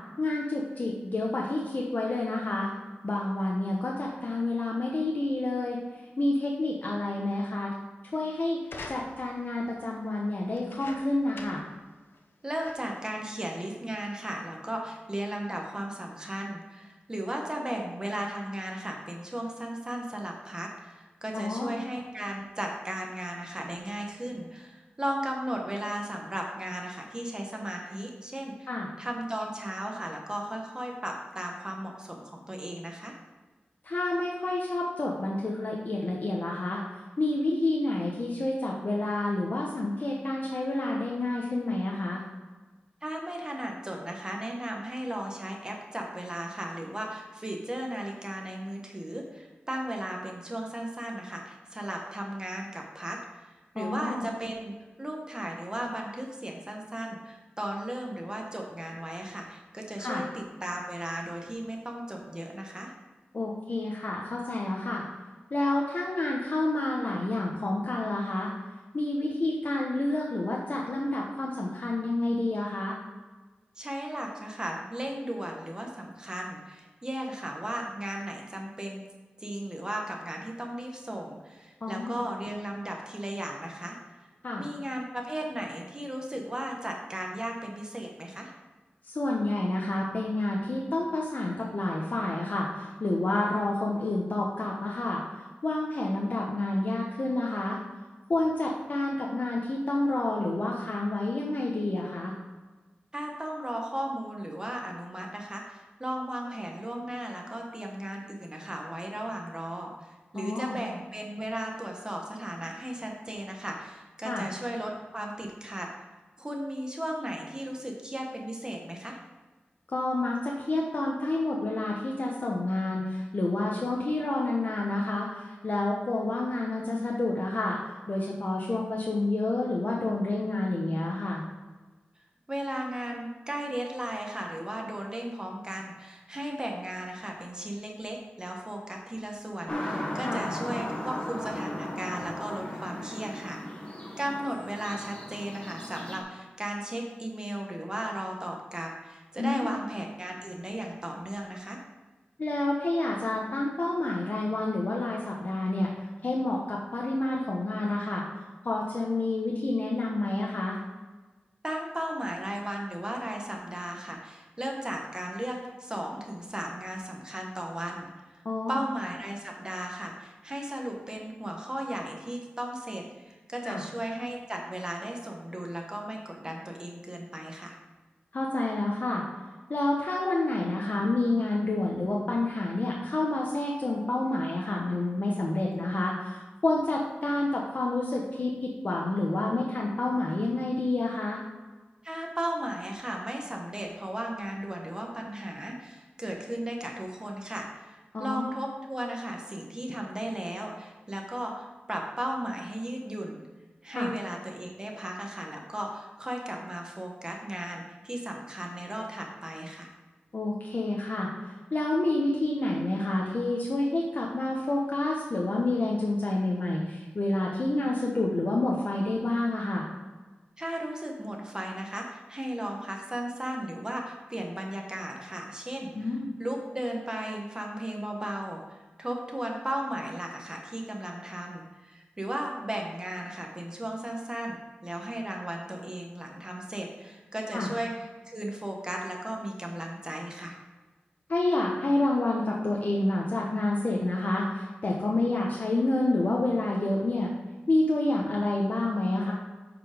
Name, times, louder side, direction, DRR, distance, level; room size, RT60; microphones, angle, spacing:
voice 1, 0.2-2.7 3.0-5.8 6.2-7.7 8.1-8.6 8.9-11.6 21.3-21.8 28.7-28.9 33.8-36.8 37.2-42.2 53.8-54.2 60.0-60.2 63.3-65.0 65.5-68.5 68.9-73.0 81.8-82.2 84.4-84.6 89.1-95.2 95.6-97.8 98.3-102.3 110.3-110.8 114.2-114.4 119.9-131.4 140.2-140.4 149.4-149.8 152.4-155.9 156.2-158.2 158.6-160.8 168.4-168.8 173.6-173.8 178.3-179.2 179.7-191.4 198.1-198.5 203.9-204.1 210.3-219.9 225.9-226.3 237.5-237.7 241.3-247.3 247.7-249.3, left 2 dB, 50° left, -2 dB, 1.1 m, -29 dB
sound 1, 8.6-9.4 10.5-11.8 12.1-12.2 12.6-13.1 13.8-13.9, left 3 dB, 85° left, 0.8 m, -45 dB
voice 2, 12.4-28.7 29.0-33.2 43.0-54.7 55.0-62.9 73.8-79.0 79.4-84.0 84.6-88.5 103.1-115.9 116.4-119.2 132.5-143.6 144.2-151.8 161.6-168.4 168.7-177.8 192.0-203.4 203.8-209.9 220.6-226.1 226.4-240.6, right 1 dB, 20° right, 1 dB, 1.3 m, -36 dB
sound 2, 139.7-146.2, left 1 dB, 30° left, 1.5 m, -36 dB
8.4 x 5.1 x 5.1 m, 1.3 s
wide cardioid pair, 105°, 4 cm